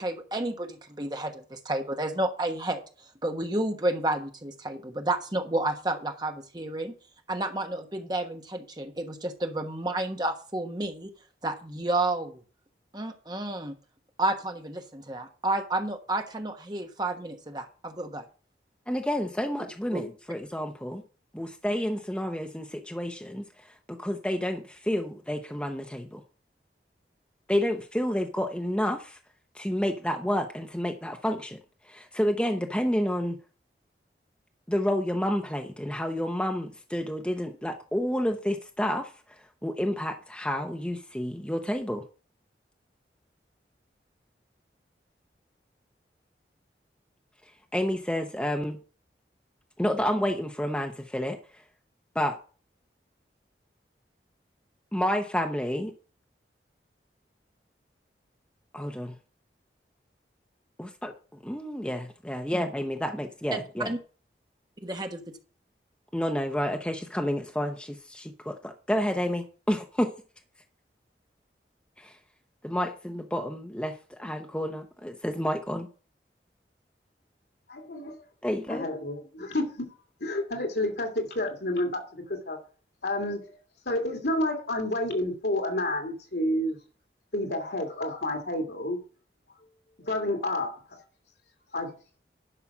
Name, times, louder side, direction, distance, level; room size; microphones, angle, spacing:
voice 1, 0.0-2.8 3.2-6.9 7.3-11.1 11.4-12.4 12.9-13.7 14.2-18.2 19.9-20.0 63.5-64.0 64.8-65.2, right 2 dB, 25° right, 1.3 m, -31 dB
voice 2, 18.9-21.0 21.3-23.4 23.9-26.2 27.5-29.2 29.5-31.6 31.8-33.4 34.7-39.1 39.6-42.0 47.7-48.8 49.8-51.4 52.1-52.4 54.9-55.9 58.7-59.1 60.8-61.1 61.4-63.9 66.1-70.1 72.0-72.1 72.6-75.9 78.4-78.9, equal, 5° left, 0.8 m, -29 dB
voice 3, 77.7-78.2 78.7-79.9 80.2-82.6 83.0-83.6 83.9-86.8 87.3-89.0 90.0-91.0 91.7-91.9, left 1 dB, 70° left, 2.6 m, -30 dB
11.0 x 5.9 x 6.0 m
head